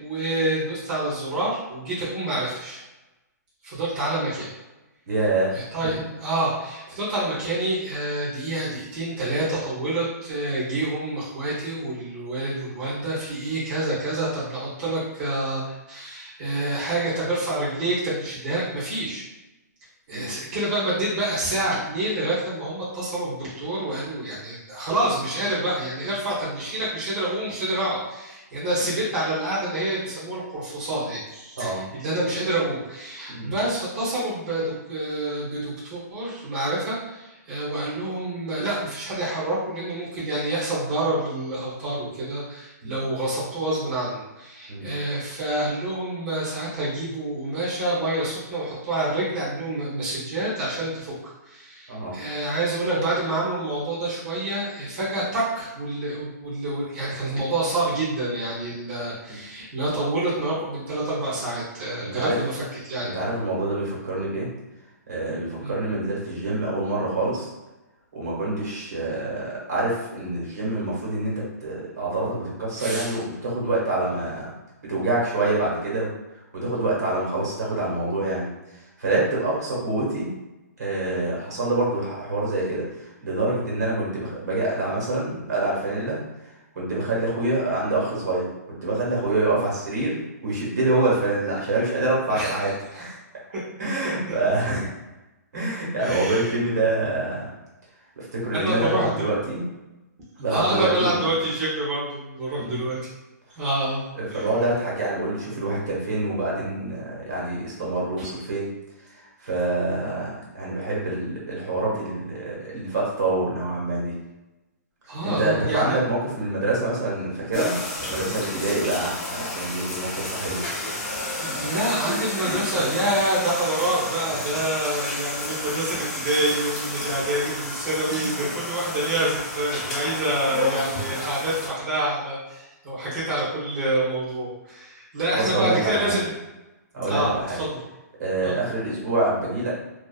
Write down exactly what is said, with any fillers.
ودوست على الزرار وجيت أقوم ما عرفتش، فضلت على مكاني. ياه! طيب آه، فضلت على مكاني آآ دقيقة، دقيقتين، تلاتة طوّلت، جه هُم أخواتي والوالد والوالدة في إيه، كذا، كذا، طب نحط لك آآ حاجة، طب ارفع رجليك، طب نشدّها لك، ما فيش. آآ س كده بقى مدّيت بقى الساعة اتنين لغاية لمّا هُم اتصلوا بالدكتور وقالوا يعني خلاص مش قادر بقى، يعني ارفع طب نشيلك، مش قادر أقوم، مش قادر أقعد. يعني أنا سِبِت على القعدة اللي هي بيسموها القرفصاء ديّة، آه. اللي أنا مش قادر أقوم. إمم. بس فاتصلوا بدك بدكتور معرفة آآ وقال لهم: "لأ ما فيش حد يحرّكه لإن ممكن يعني يحصل ضرر للأوتار وكده لو غصبتوه غصبٍ عنّه." إمم. آآ فقال لهم ساعتها جيبوا قماشة مَيّة سخنة وحطوها على الرجل، اعملوا لهم مسدجات عشان تفُك. آه. آآ عايز أقول لك بعد ما عملوا الموضوع ده شوية، فجأة وال وال وال يعني كان الموضوع صعب جدًا يعني ال إمم. إنها طوّلت ما يقرب من تلات، أربع ساعات أنت لغاية لمّا عارف فكِّت يعني. أنت عارف الموضوع ده بيفكّرني بإيه؟ آآ بيفكّرني إمم. لمّا نزلت الgym أول مرّة خالص وما كنتش عارف إن الgym المفروض إن أنت بت عضلاتك بتتكسّر يعني وبتاخد وقت على ما بتوجعك شوية بعد كده وتاخد وقت على ما خلاص تاخد على الموضوع يعني. فلعبت بأقصى قوتي آآ حصل لي برضه ح حوار زي كده، لدرجة إن أنا كنت باخ باجي أقلع مثلًا باقلع الفانلة، كنت باخلّي أخويا عندي أخ صغير، كنت باخلّي أخويا يقف على السرير ويشد لي هو الفانلة عشان أنا مش قادر أرفع ساعات. ف يعني موضوع الgym ده بافتكره لإن أنا أنا باروح دلوقتي بالعب آه، أنا بالعب دلوقتي دلوقتي gym برضه، باروح إمم. دلوقتي. آه. فباقعد أضحك يعني باقول شوف الواحد كان فين وبعدين يعني استمر ووصل فين. ف يعني باحب ال الحوارات ال اللي فيها تطوّر نوعًا ما دي. أنت آه، كان في يعني عندك موقف من المدرسة مثلًا فاكرها؟ المدرسة الابتدائي بقى عشان دي موقفها حلو. لأ عندي المدرسة ياه! ده حوارات بقى، ده يعني من المدرسة الابتدائي ومن الإعدادي ومن الثانوي، ده كل واحدة ليها ذكريات، دي عايزة يعني قعدات لوحدها على لو حكيت على كل موضوع. لأ خلاص إحنا هاقول بعد لك كده على حاجة، لازم هاقول لك آه، على حاجة، اتفضل. آه. آآ آخر الأسبوع باجي لك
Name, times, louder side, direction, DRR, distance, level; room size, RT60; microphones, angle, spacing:
voice 1, 0.0-2.8 3.6-4.5 5.5-19.2 20.1-51.1 51.4-63.1 65.6-65.7 72.8-73.2 92.3-92.6 93.5-93.6 96.0-96.5 98.5-99.3 100.5-103.0 103.6-104.5 115.1-115.9 118.5-118.6 121.4-136.3 137.0-137.8 138.4-138.6, right 1 dB, 35° right, -9 dB, 0.7 m, -27 dB
voice 2, 5.1-6.0 20.1-20.3 31.6-31.9 33.3-33.5 42.8-43.0 44.7-44.9 51.9-52.1 59.3-59.4 62.0-62.4 63.0-64.5 65.1-67.5 68.1-74.5 74.8-76.1 76.5-78.5 78.8-80.3 80.8-86.2 86.4-88.5 88.8-93.2 93.8-94.9 95.5-97.5 98.2-99.6 100.4-101.3 102.5-102.8 104.1-108.7 109.0-114.2 115.2-120.6 135.3-136.2 136.9-137.6 138.2-139.7, right 2 dB, 70° right, -5 dB, 1.2 m, -26 dB
sound 1, 117.5-131.7, left 1 dB, 25° left, 0.7 m, -31 dB
2.4 x 2.4 x 2.3 m, 1.0 s
hypercardioid pair, 170°, 9 cm